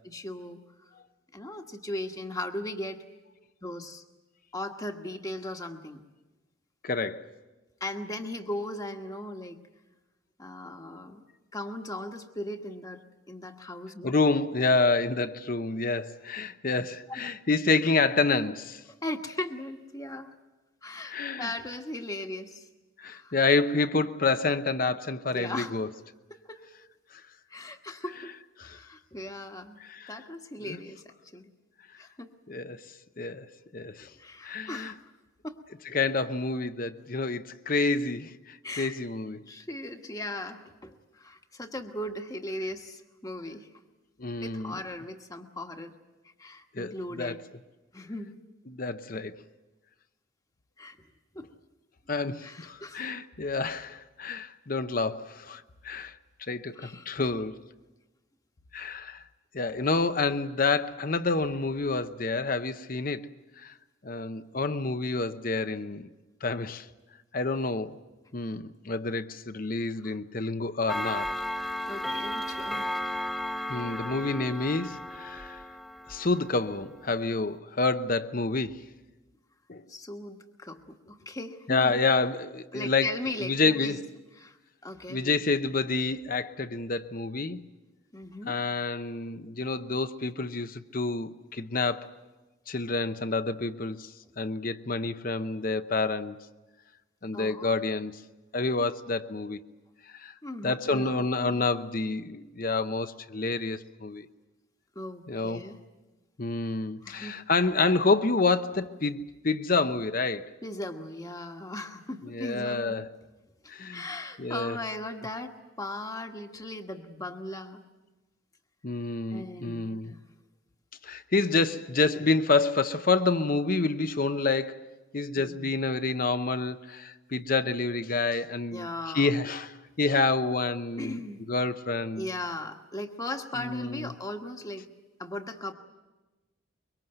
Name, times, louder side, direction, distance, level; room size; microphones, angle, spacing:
voice 1, 0.0-0.6 1.3-3.0 3.6-4.0 4.5-6.0 7.8-9.6 10.4-11.2 11.5-13.0 13.3-14.1 17.1-17.2 19.0-20.3 20.8-22.7 23.0-23.3 25.3-25.7 26.3-26.6 27.5-28.3 28.6-29.8 30.1-31.0 31.3-31.5 32.0-32.3 34.0-35.0 35.4-35.6 38.6-39.0 39.5-43.7 44.4-45.9 46.2-47.4 47.9-48.4 50.8-51.0 51.3-51.5 52.4-53.1 56.7-57.1 70.0-70.2 71.9-72.9 79.9-82.0 82.7-84.0 84.3-84.6 84.8-85.3 88.1-88.6 97.3-97.7 100.4-101.7 104.9-105.8 107.0-107.4 110.6-113.0 113.6-117.8 119.3-120.2 125.3-125.7 128.7-129.3 131.0-131.4 132.2-134.9 135.2-135.7, left 1 dB, 15° left, 1.4 m, -38 dB
voice 2, 6.8-7.3 14.0-18.8 21.0-21.5 23.0-25.9 27.1-27.2 28.6-28.8 29.8-30.1 30.7-30.8 32.5-32.8 33.2-33.5 33.7-34.1 34.4-34.9 35.9-39.4 44.2-44.8 46.7-47.4 48.7-49.4 52.1-56.1 56.4-57.6 58.7-59.2 59.5-63.3 63.6-63.7 64.0-66.1 66.4-66.9 67.3-68.0 68.3-71.3 73.7-75.6 76.1-78.8 79.7-79.8 81.7-83.1 83.4-84.0 85.1-87.6 88.5-92.1 92.7-96.4 97.2-98.1 98.5-99.6 100.1-100.3 100.6-104.3 105.3-105.6 106.4-110.5 112.3-113.1 113.7-114.0 114.4-114.8 118.8-120.1 121.0-124.9 125.1-128.9 129.1-129.7 130.0-131.2 131.5-132.3 133.6-134.1, left 3 dB, 45° left, 0.8 m, -28 dB
Clock, 70.9-76.9, left 1 dB, ahead, 0.8 m, -34 dB
24.5 x 23.5 x 7.9 m
head